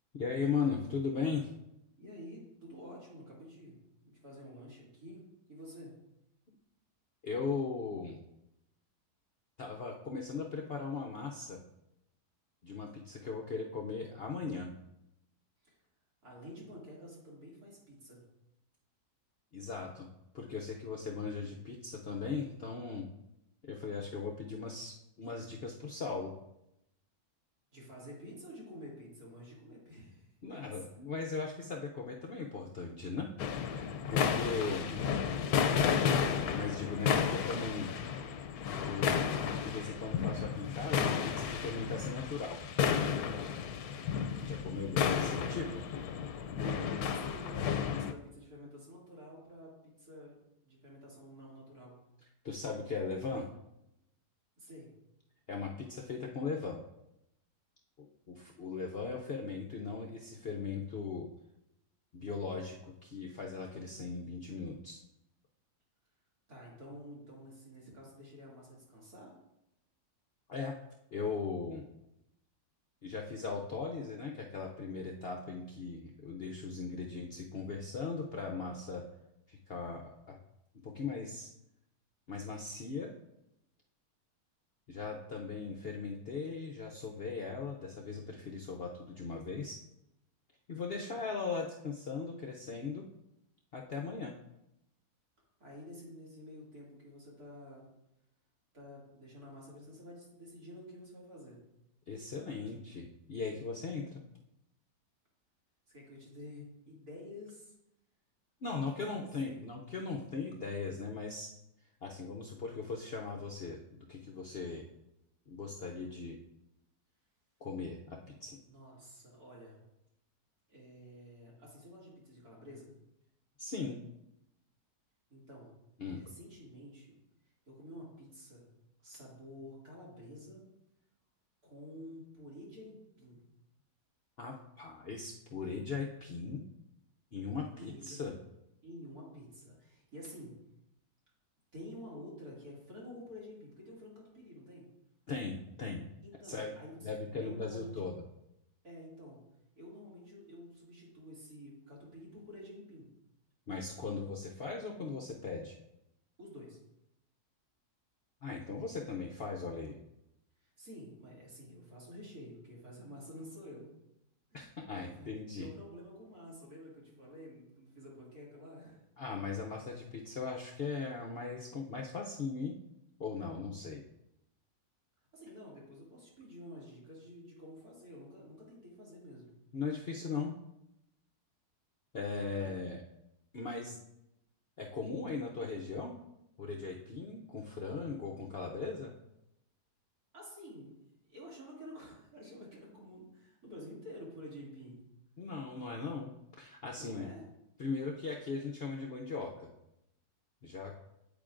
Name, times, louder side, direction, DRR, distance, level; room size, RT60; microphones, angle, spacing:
voice 1, 0.1-1.5 7.2-8.2 9.6-11.6 12.6-14.7 19.5-20.1 20.3-23.1 23.6-26.3 30.4-33.3 33.6-35.0 36.5-38.0 38.7-39.3 39.6-42.6 44.4-45.9 52.4-53.5 55.5-56.8 58.0-61.3 62.1-65.0 70.5-70.7 71.1-71.8 73.0-79.0 79.5-80.4 80.8-81.5 82.3-83.1 84.9-89.8 90.7-93.1 93.7-94.3 102.1-104.2 108.6-111.5 112.0-114.9 115.5-116.4 117.6-118.6 123.6-124.0 126.0-126.2 134.4-136.6 137.3-138.4 145.3-146.0 146.4-146.7 147.0-148.2 153.7-155.8 158.4-160.0 164.5-165.7 169.2-172.8 173.2-174.0 179.7-180.6 182.1-183.0 183.5-184.0 184.8-186.1 186.6-189.1 195.4-196.3 196.6-197.3 197.8-199.7 200.6-200.9, left 4 dB, 55° left, 1 dB, 0.6 m, -38 dB
voice 2, 2.0-3.8 4.0-5.2 5.5-5.9 15.6-15.8 16.2-18.2 27.7-30.9 34.6-36.1 46.6-50.4 50.6-51.9 54.6-54.9 66.5-69.3 95.6-97.8 98.7-101.6 102.7-102.8 105.9-107.7 109.1-109.6 118.2-118.3 118.7-119.8 120.7-122.9 125.3-125.7 126.1-127.2 127.7-128.7 129.0-130.6 131.6-133.4 137.7-138.4 138.8-140.5 141.7-144.9 146.2-147.1 147.4-148.0 148.8-149.4 149.8-153.1 156.4-156.8 160.6-163.9 164.5-165.3 165.6-169.0 175.3-179.5 182.6-182.7 190.3-190.9 191.3-195.0 197.0-197.4, equal, 70° right, -4 dB, 3.0 m, -50 dB
sound 1, 33.4-48.1, left 7 dB, 75° left, 1.0 m, -32 dB
8.6 x 8.5 x 2.5 m, 0.85 s
omnidirectional pair, 1.7 m